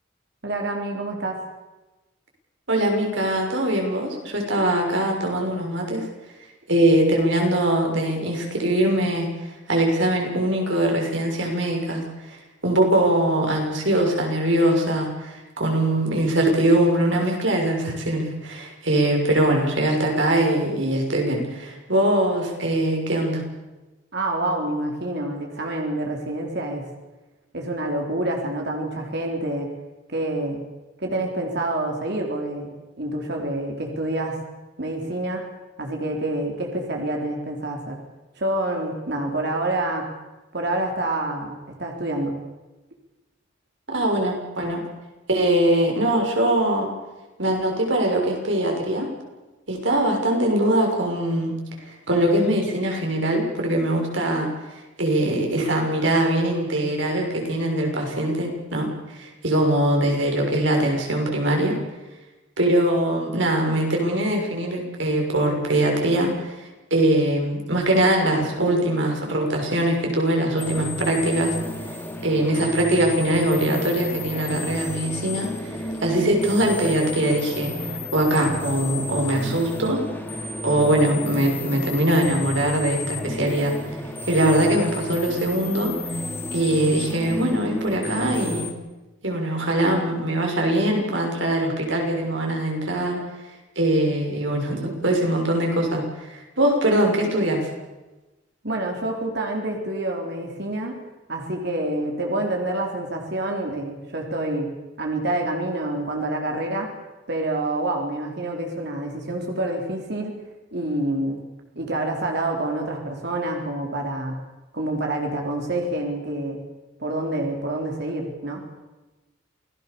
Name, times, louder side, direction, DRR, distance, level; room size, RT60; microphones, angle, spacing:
voice 1, 0.4-1.4 24.1-26.9 27.5-29.7 30.1-30.6 31.0-32.7 33.0-34.4 34.8-35.5 35.8-38.0 38.4-40.1 40.5-42.3 98.6-101.0 101.3-104.7 105.0-106.9 107.3-110.3 110.7-111.4 111.8-114.4 114.7-116.6 117.0-118.6, right 1 dB, 60° right, 1 dB, 3.9 m, -27 dB
voice 2, 2.7-6.1 6.7-9.3 9.7-12.0 12.3-12.4 12.6-23.4 43.9-44.8 45.3-46.9 47.4-49.1 49.7-51.5 52.1-54.5 55.0-61.7 62.6-66.5 66.9-71.6 72.2-75.5 76.0-80.0 80.6-83.7 84.3-85.9 86.5-88.7 89.2-93.2 93.8-96.0 96.3-97.7, right 1 dB, 75° right, 1 dB, 6.5 m, -22 dB
sound 1, 70.6-88.7, left 1 dB, 10° left, 2.7 m, -32 dB
28.0 x 18.5 x 7.0 m, 1.1 s
head